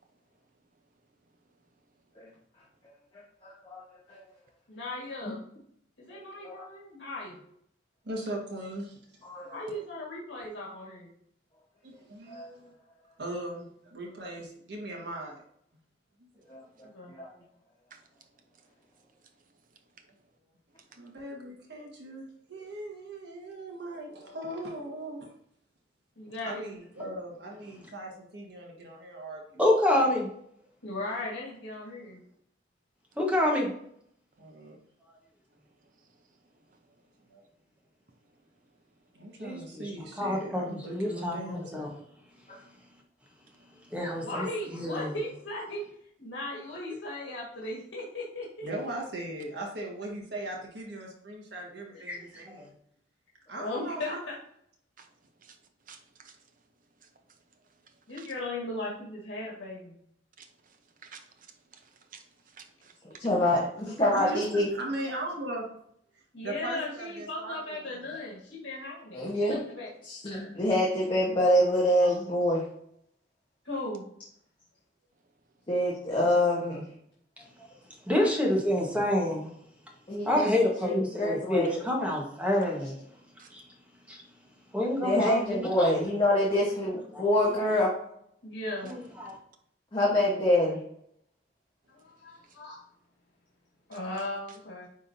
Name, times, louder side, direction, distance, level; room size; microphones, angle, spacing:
voice 1, 3.4-3.8 4.1-4.2 6.1-6.2 6.4-6.6 9.2-9.6 12.3-12.5 16.5-16.6 17.2-17.3 42.5-42.6 63.2-64.7 69.1-69.6 70.0-72.6 75.7-76.8 80.1-80.5 80.9-81.7 85.0-87.9 89.9-90.8, left 1 dB, 30° left, 1.2 m, -26 dB
voice 2, 4.7-5.4 6.0-7.4 9.5-11.1 16.8-17.1 26.2-26.6 27.0-27.1 30.8-32.2 44.2-45.8 46.2-48.9 51.9-52.0 53.6-54.3 58.1-60.0 66.3-69.2 69.7-69.9 70.4-70.6 72.0-72.1 73.7-74.0 88.4-88.9 91.9-92.8 93.9-94.9, left 2 dB, 75° left, 1.8 m, -37 dB
voice 3, 8.0-9.0 11.8-12.7 13.2-15.4 16.2-16.5 21.0-25.3 26.4-29.6 30.9-31.0 34.4-34.8 37.3-37.4 39.1-42.0 48.6-52.7 53.5-54.2 64.1-65.7 66.4-68.0, right 1 dB, 65° right, 1.6 m, -39 dB
voice 4, 29.6-30.3 33.2-33.7 39.4-39.9 40.2-41.9 43.9-45.2 52.1-52.2 52.5-52.7 77.4-77.7 78.1-79.5 80.2-83.0 83.5-83.6 84.1-84.2 84.7-85.9 87.1-87.2 88.8-89.3, left 1 dB, 10° right, 1.4 m, -28 dB
voice 5, 55.9-56.4 58.2-58.3 60.4-60.5 61.0-61.5 61.7-61.8 62.1-62.2 62.5-62.9 83.4-83.5, right 6 dB, 50° right, 0.8 m, -51 dB
9.5 x 3.7 x 2.7 m
head